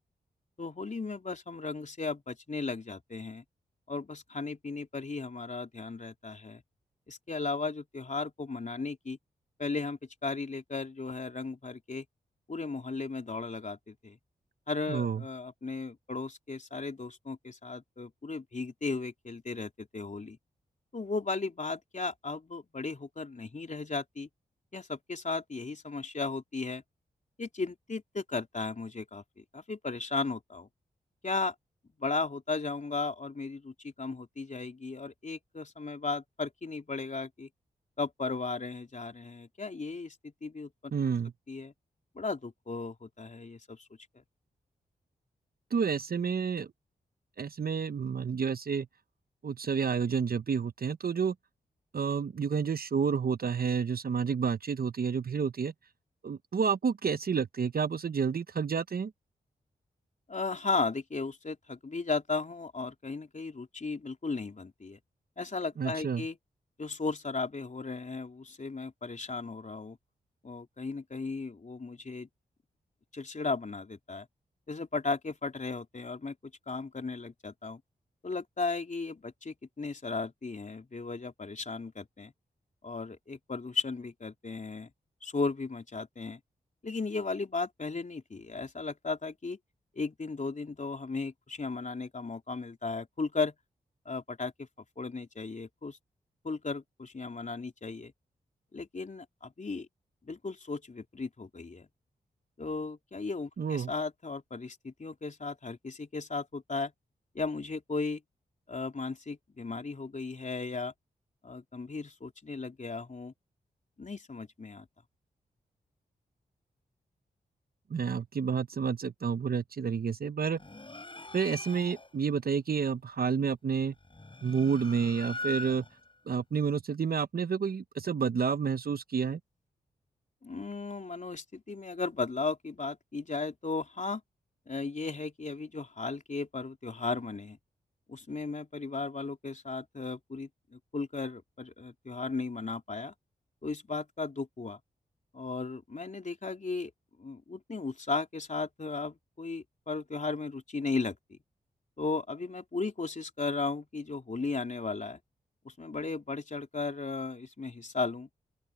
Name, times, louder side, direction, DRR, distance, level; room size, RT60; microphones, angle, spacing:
voice 1, 0.6-3.4 3.9-6.6 7.1-9.2 9.6-12.1 12.5-14.2 14.7-20.4 20.9-24.3 24.7-26.8 27.4-30.7 31.2-31.5 32.0-37.5 38.0-40.7 41.5-41.7 42.2-43.9 60.3-65.0 65.4-66.4 66.8-70.0 70.4-72.3 73.1-74.3 74.7-77.8 78.2-82.3 82.8-84.9 85.2-86.4 86.8-89.6 90.0-93.5 94.1-94.7 95.0-96.0 96.4-98.1 98.7-99.9 100.2-101.9 102.6-106.9 107.3-108.2 108.7-110.9 111.4-113.3 114.0-114.9 130.4-134.2 134.7-137.6 138.1-143.1 143.6-144.8 145.3-146.9 147.2-151.4 152.0-155.2 155.6-158.3, left 4 dB, 45° left, 3.6 m, -36 dB
voice 2, 14.9-15.2 40.9-41.3 45.7-46.7 47.4-48.9 49.4-51.3 51.9-55.7 56.2-59.1 65.8-66.2 103.6-103.9 117.9-120.6 121.3-123.9 124.4-125.8 126.3-129.4, right 6 dB, 55° right, 0.9 m, -30 dB
sound 1, 120.6-122.2 124.0-126.1, left 2 dB, 30° left, 6.7 m, -41 dB
open air
supercardioid pair, 40°, 18 cm